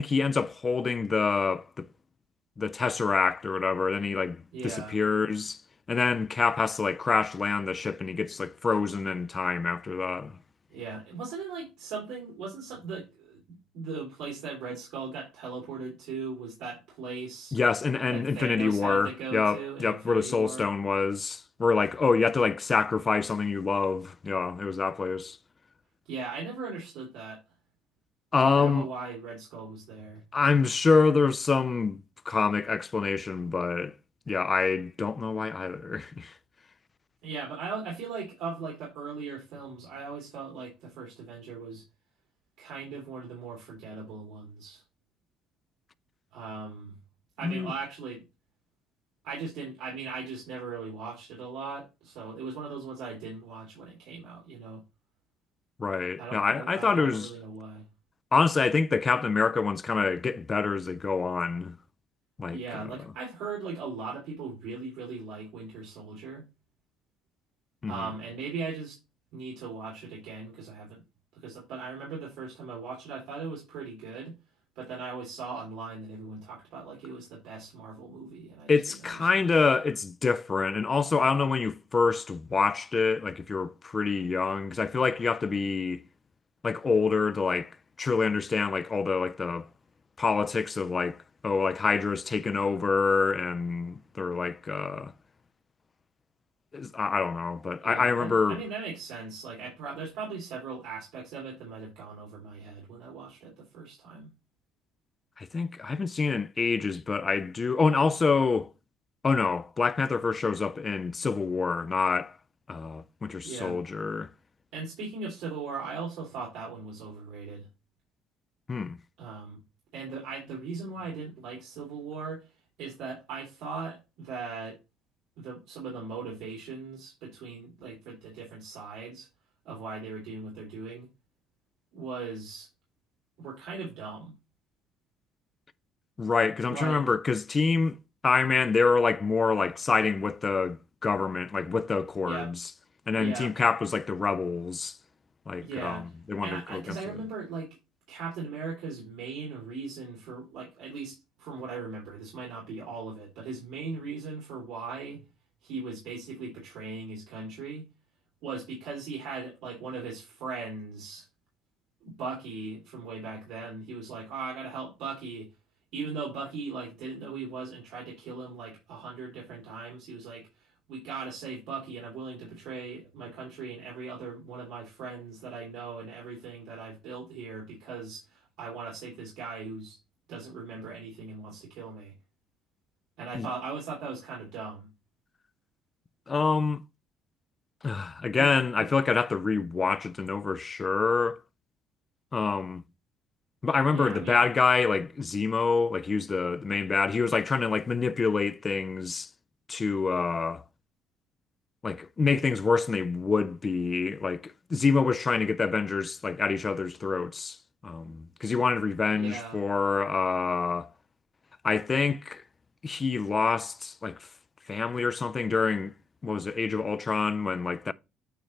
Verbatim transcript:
he ends up holding the the the Tesseract or whatever, and then he like yeah. disappears, and then Cap has to like crash land the ship, and he gets like frozen in time after that. Yeah, wasn't it like something? Wasn't some the the place that Red Skull got teleported to? Was that place? Yes, and and Infinity War. Yep, yep, where the Soul Stone was. Where like, oh, you have to like sacrifice something you love. Yeah, it was that place. Yeah, I never understood that. Um, I don't know why Red Skull was there. I'm sure there's some comic explanation, but yeah, I don't know why either. Yeah, but I I feel like of like the earlier films, I always felt like the first Avenger was kind of one of the more forgettable ones. Um, I mean, well, actually, I just didn't. I mean, I just never really watched it a lot, so it was one of those ones I didn't watch when it came out. You know. Right. I yeah, I, I, I thought it was. Really know why. Honestly, I think the Captain America ones kind of get better as they go on. Like yeah, uh, like I've heard like a lot of people really, really like Winter Soldier. Mm-hmm. Um, and maybe I just need to watch it again because I haven't. Because but I remember the first time I watched it, I thought it was pretty good. But then I always saw online that everyone talked about like it was the best Marvel movie. And I it's kind of it's different, and also I don't know when you first watched it, like if you were pretty young, because I feel like you have to be like older to like truly understand like all the like the politics of like oh like Hydra's taken over and they're like uh I don't know, but I, I remember. I mean that makes sense. Like I pro- there's probably several aspects of it that might have gone over my head when I watched it the first time. I think I haven't seen it in ages, but I do. Oh, and also, oh no, Black Panther first shows up in Civil War, not uh, Winter yeah. Soldier. And speaking of Civil War, I also thought that one was overrated. Hmm. Um, and the I, the reason why I didn't like Civil War is that I thought that the some of the motivations between like for the different sides of why they were doing what they're doing was were kind of dumb. Right, because I'm right. trying to remember, because Team Iron Man, they were like more like siding with the government, like with the Accords, yeah. and then yeah. Team Cap was like the rebels, like yeah. um, they wanted and to go against. Because I remember like Captain America's main reason for like at least from what I remember, this might not be all of it, but his main reason for why he was basically betraying his country was because he had like one of his friends, Bucky, from way back then. He was like, "Oh, I gotta help Bucky." Even though Bucky like didn't know who he was and tried to kill him like a hundred different times, he was like, "We gotta save Bucky, and I'm willing to betray my country and every other one of my friends that I know and everything that I've built here because I want to save this guy who doesn't remember anything and wants to kill me." And I thought I always thought that was kind of dumb. Um, again, I feel like I'd have to rewatch it to know for sure. Um. But I remember yeah, the yeah. bad guy, like Zemo, like he was the, the main bad. He was like trying to like manipulate things to uh like make things worse than they would be. Like Zemo was trying to get the Avengers like at each other's throats. Um, because he wanted revenge yeah. for uh I think he lost like family or something during what was it, Age of Ultron, when like that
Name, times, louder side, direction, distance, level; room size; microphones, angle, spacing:
voice 1, 0.0-1.9 2.6-5.6 5.9-10.4 17.5-25.4 28.3-28.9 30.3-33.9 34.3-36.3 47.4-47.7 55.8-57.3 58.3-61.8 62.4-62.8 67.8-68.1 78.7-86.0 86.6-87.7 88.0-89.7 90.2-91.2 91.4-95.1 96.7-98.6 105.4-108.7 109.2-112.3 112.7-114.3 118.7-119.0 136.2-138.0 138.2-142.6 143.1-145.0 145.5-146.0 146.3-146.9 183.3-183.5 186.3-186.8 187.8-191.4 192.3-192.8 193.6-199.3 199.7-200.6 201.8-207.6 207.8-210.9 211.6-212.4 212.8-214.3 214.7-215.9 216.2-217.9, left 4 dB, 20° left, 0.3 m, -27 dB
voice 2, 4.5-5.0 10.7-17.6 18.1-20.7 26.0-27.4 28.5-30.2 37.2-41.8 42.6-44.8 46.3-47.0 47.4-48.2 49.2-54.8 56.2-57.8 62.5-66.5 67.9-69.0 69.3-71.0 71.3-74.3 74.7-78.7 79.2-79.5 97.8-104.3 113.4-113.8 114.7-117.7 119.2-119.6 119.9-122.4 122.8-124.8 125.4-129.3 129.6-131.1 131.9-132.7 133.4-134.3 136.7-137.0 142.2-142.5 143.2-143.5 145.6-146.1 146.4-147.8 148.1-155.2 155.6-157.9 158.4-161.3 162.0-165.5 165.9-180.0 180.3-182.1 183.2-184.9 188.4-188.5 188.8-188.9 193.9-194.4 209.1-209.6, right 4 dB, 80° right, 3.0 m, -39 dB
9.0 x 3.2 x 4.3 m
cardioid pair, 155°, 0 cm